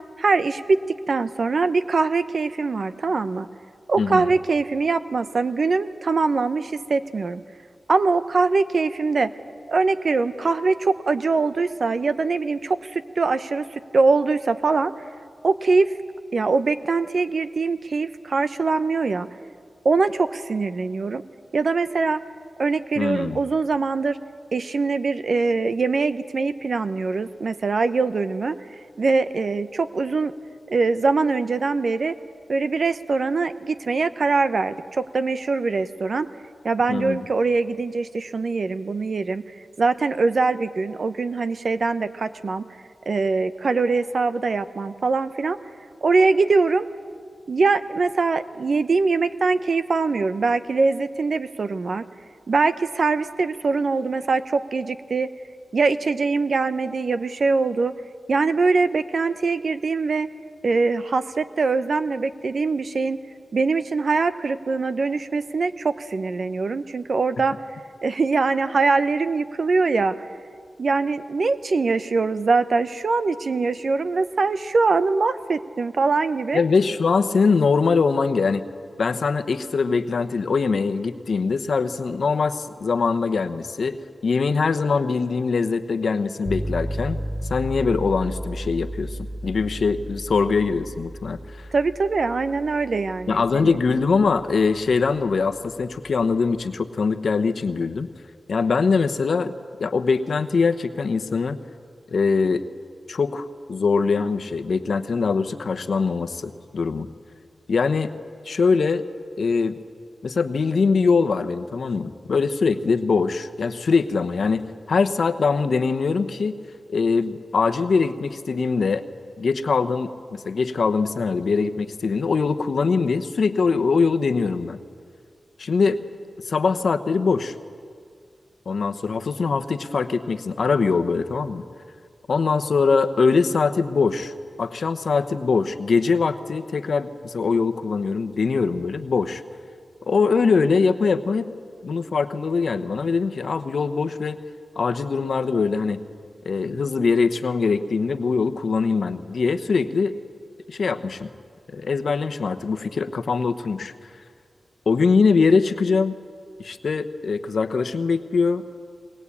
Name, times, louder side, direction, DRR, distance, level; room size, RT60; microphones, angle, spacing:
voice 1, 0.2-3.5 3.9-7.4 7.9-9.3 9.7-14.9 15.4-15.9 16.3-19.3 19.8-21.2 21.5-22.2 22.6-24.2 24.5-28.6 29.0-30.3 30.7-32.1 32.5-36.3 36.6-39.4 39.8-42.7 43.1-45.6 46.0-46.9 47.5-52.1 52.5-55.3 55.7-57.9 58.3-60.3 60.6-63.2 63.5-67.6 68.0-70.2 70.8-76.6 91.7-94.0, right 4 dB, 65° right, 12 dB, 0.9 m, -22 dB
voice 2, 4.0-4.3 23.0-23.4 36.9-37.2 76.5-78.7 79.0-87.2 87.5-89.2 89.4-91.7 93.3-98.1 98.5-99.5 99.8-101.6 102.1-102.6 103.1-107.1 107.7-108.1 108.4-109.0 109.4-109.8 110.2-116.5 116.9-119.0 119.4-124.8 125.6-126.0 126.4-127.5 128.7-131.6 132.3-134.3 134.6-139.4 140.1-141.5 141.8-144.4 144.8-146.0 146.4-150.2 150.7-151.3 151.7-153.9 154.9-156.2 156.6-158.6, left 4 dB, 75° left, 9 dB, 1.0 m, -22 dB
sound 1, 86.5-96.3, equal, 10° right, 5.9 m, -34 dB
21.0 x 20.0 x 8.6 m, 2.1 s
cardioid pair, 50°, 0 cm